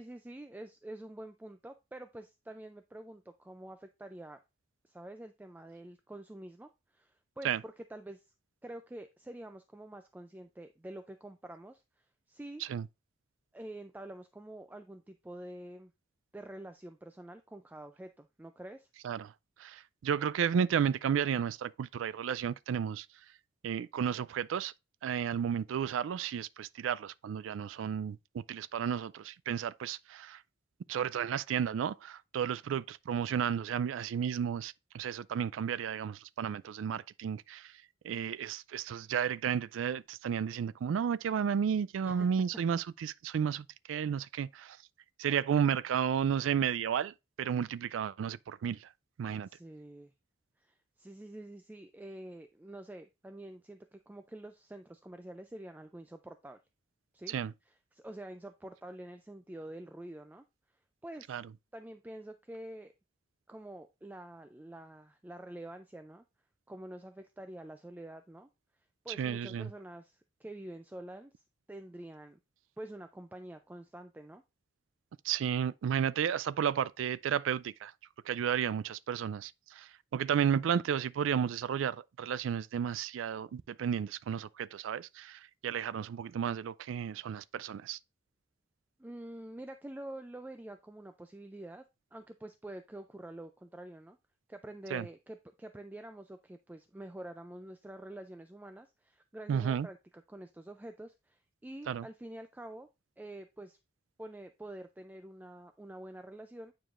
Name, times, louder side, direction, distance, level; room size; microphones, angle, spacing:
voice 1, 0.0-4.4 4.8-8.3 8.6-12.6 13.5-15.9 16.3-18.9 42.0-42.3 49.5-50.1 50.6-56.6 57.1-57.4 57.6-60.4 61.0-61.4 61.7-62.9 63.5-66.2 66.7-68.5 69.0-72.4 72.8-74.4 77.3-77.4 89.0-91.8 92.1-94.2 94.5-102.9 103.2-103.8 104.2-106.7, right 1 dB, 10° right, 0.3 m, -47 dB
voice 2, 19.6-23.1 23.6-24.7 25.0-30.4 30.9-37.7 38.0-44.8 45.2-48.9 49.2-49.5 57.3-57.5 61.3-61.4 69.2-69.7 75.2-77.9 78.3-88.0 94.9-95.1 99.5-99.9 101.9-102.0, right 8 dB, 90° right, 0.3 m, -33 dB
9.1 x 4.8 x 2.5 m
head